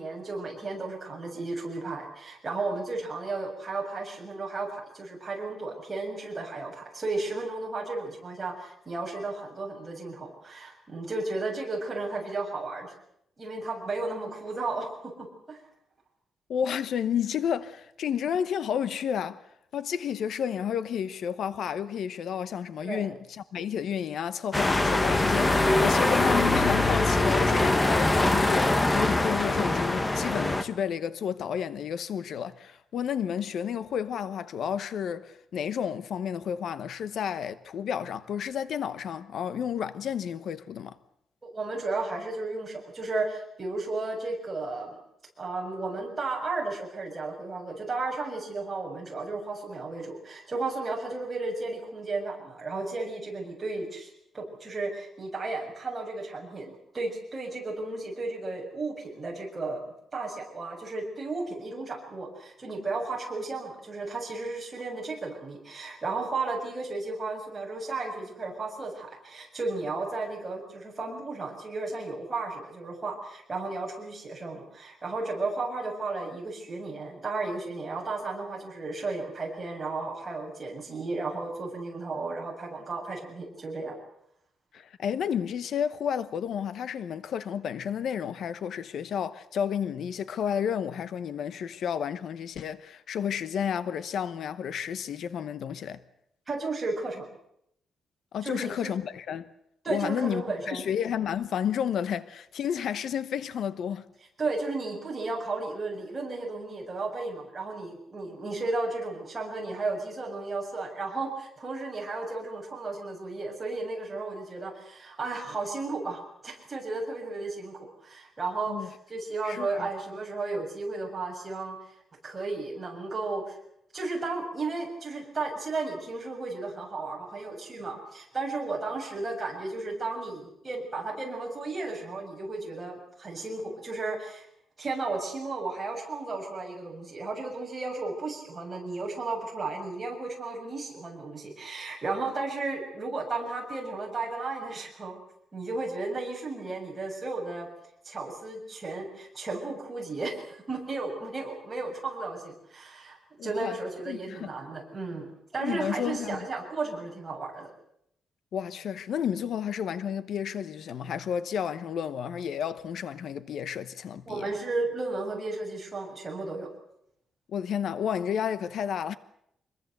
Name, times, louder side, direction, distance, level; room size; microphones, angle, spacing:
voice 1, 0.0-12.9 13.4-15.1 15.5-15.6 22.8-23.1 41.4-45.0 45.4-54.1 54.3-59.8 60.1-84.0 96.5-97.3 98.4-98.9 99.8-100.9 104.4-121.8 122.2-123.6 123.9-134.5 134.8-145.2 145.5-147.7 148.0-153.2 153.4-157.7 164.3-166.7, right 3 dB, 20° right, 7.2 m, -34 dB
voice 2, 16.5-19.4 19.7-41.0 84.7-96.0 98.3-99.5 99.9-104.0 118.7-118.9 119.4-119.9 153.4-153.8 154.1-154.5 155.6-156.5 158.5-164.5 167.5-169.2, left 8 dB, 65° left, 1.0 m, -31 dB
sound 1, 24.5-30.6, left 2 dB, 15° left, 1.5 m, -23 dB
25.5 x 21.5 x 8.0 m
wide cardioid pair, 175°, 0 cm